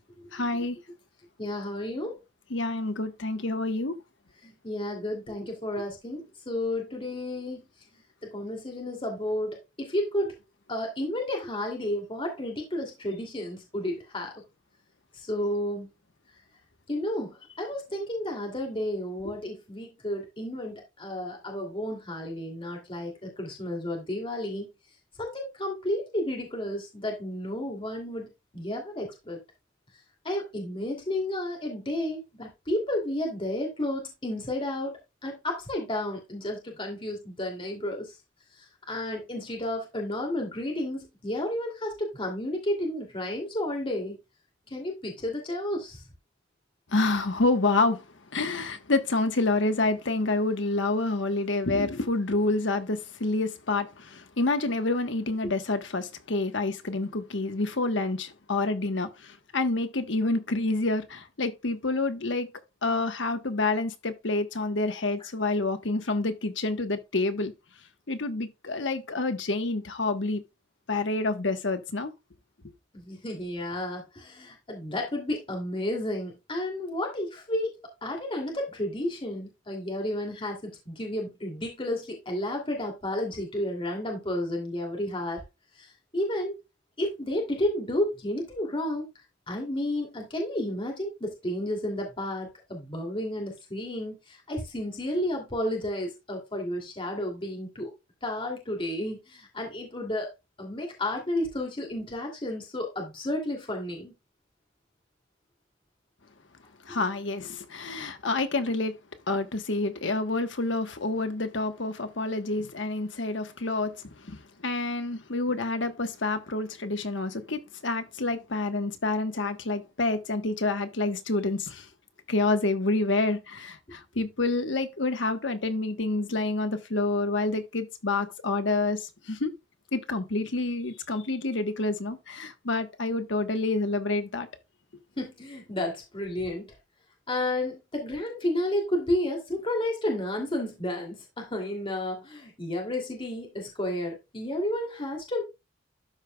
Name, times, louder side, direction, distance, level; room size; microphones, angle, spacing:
voice 1, 0.3-0.8 2.5-4.0 19.2-19.4 46.9-48.0 48.3-62.5 62.8-67.5 68.1-70.4 70.9-72.1 106.8-108.9 109.3-121.9 122.3-129.5 129.9-134.5, left 2 dB, 70° left, 1.2 m, -28 dB
voice 2, 1.4-2.2 4.4-7.6 8.2-10.4 10.7-14.3 15.1-15.9 16.9-24.7 25.2-29.4 30.2-34.9 35.2-38.1 38.9-44.2 44.7-46.0 72.9-77.7 78.0-85.4 85.8-85.9 86.1-86.6 87.0-89.1 89.5-97.9 98.2-100.3 100.6-104.1 135.2-136.7 137.3-145.4, left 1 dB, 25° left, 2.6 m, -32 dB
13.0 x 5.2 x 2.2 m
head